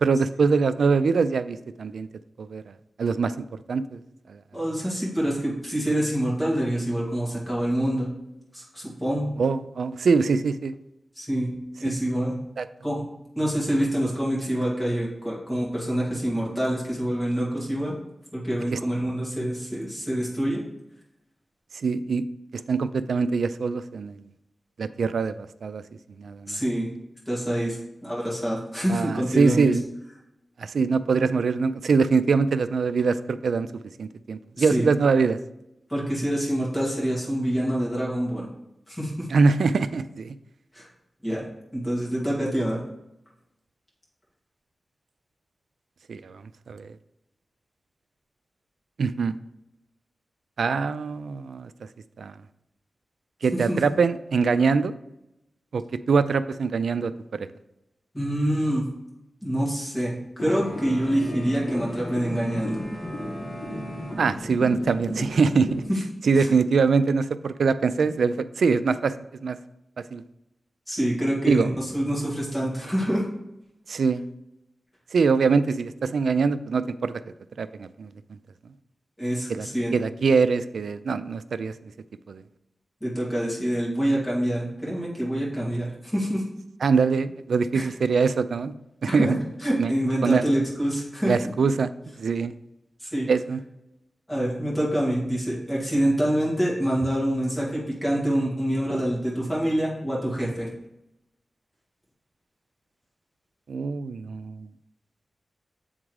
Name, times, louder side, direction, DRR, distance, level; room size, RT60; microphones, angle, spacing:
voice 1, 0.0-2.1 2.4-2.6 3.0-3.3 3.7-4.0 4.3-4.4 9.4-10.7 12.6-12.7 18.7-18.8 21.8-22.2 22.5-24.2 24.8-25.8 26.2-26.6 28.9-29.8 30.6-33.7 34.0-35.4 39.3-40.3 46.1-46.3 46.7-46.9 49.0-49.3 50.6-51.7 52.2-52.3 53.4-54.9 55.7-57.5 64.2-65.8 66.2-69.1 69.4-69.6 70.1-70.2 71.5-71.7 73.9-74.3 75.1-77.2 77.6-78.1 79.5-79.7 79.9-81.7 82.3-82.4 86.8-88.7 89.0-89.3 89.8-89.9 90.2-90.5 91.2-91.9 92.2-92.5 93.3-93.6 103.7-104.7, right 5 dB, 90° right, 12 dB, 0.3 m, -23 dB
voice 2, 4.5-8.1 8.5-9.3 11.2-11.5 11.8-12.4 12.8-13.0 13.4-18.0 18.3-20.6 26.5-26.9 27.3-29.8 34.6-34.9 35.9-38.5 38.9-39.3 40.7-40.9 41.2-41.4 41.7-42.8 53.5-53.8 58.1-58.8 59.4-60.1 60.4-62.8 65.9-66.0 66.3-66.5 70.9-73.2 79.2-79.9 83.0-86.4 87.7-87.9 89.1-89.3 89.6-91.3 93.0-93.3 94.3-100.7, equal, 10° left, -6 dB, 2.3 m, -26 dB
sound 1, 60.4-65.8, equal, 50° left, 1.7 m, -33 dB
7.8 x 3.7 x 4.7 m, 0.88 s
wide cardioid pair, 125°, 0 cm